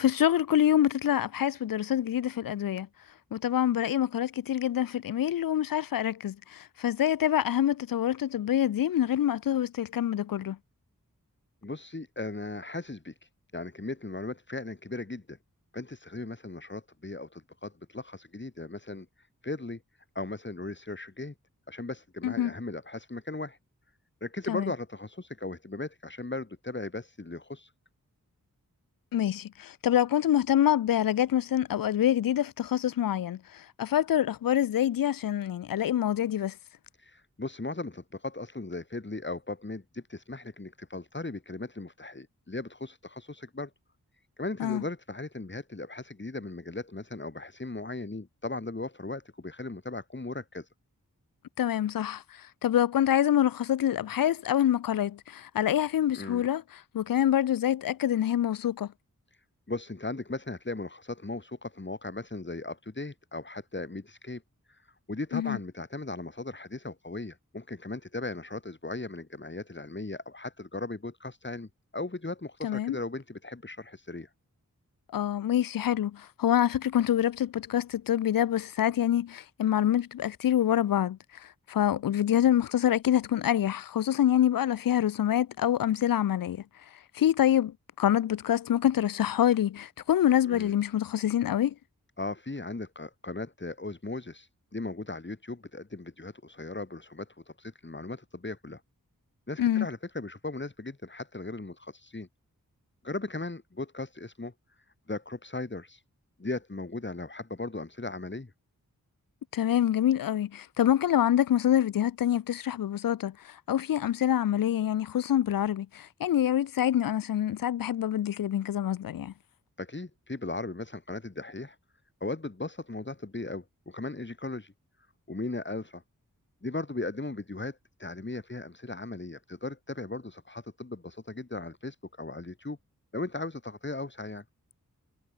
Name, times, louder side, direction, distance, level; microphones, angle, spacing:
voice 1, 0.0-2.9 3.3-10.6 22.2-22.5 24.5-24.7 29.1-36.5 44.6-44.8 51.6-56.6 56.9-58.9 65.3-65.6 72.6-73.0 75.1-86.6 87.1-91.7 99.6-99.9 109.5-119.3, left 11 dB, 70° left, 0.5 m, -26 dB
voice 2, 11.6-15.4 15.7-19.8 20.1-21.3 21.7-23.6 24.2-27.7 37.0-43.7 44.4-50.7 56.1-56.4 59.3-59.4 59.7-64.4 64.7-74.3 90.5-90.7 92.2-98.8 99.5-102.3 103.0-104.5 105.1-106.0 106.4-108.5 119.8-121.8 122.2-124.7 125.3-126.0 126.6-132.8 133.1-134.4, left 2 dB, 30° left, 2.6 m, -37 dB
cardioid pair, 40°, 35 cm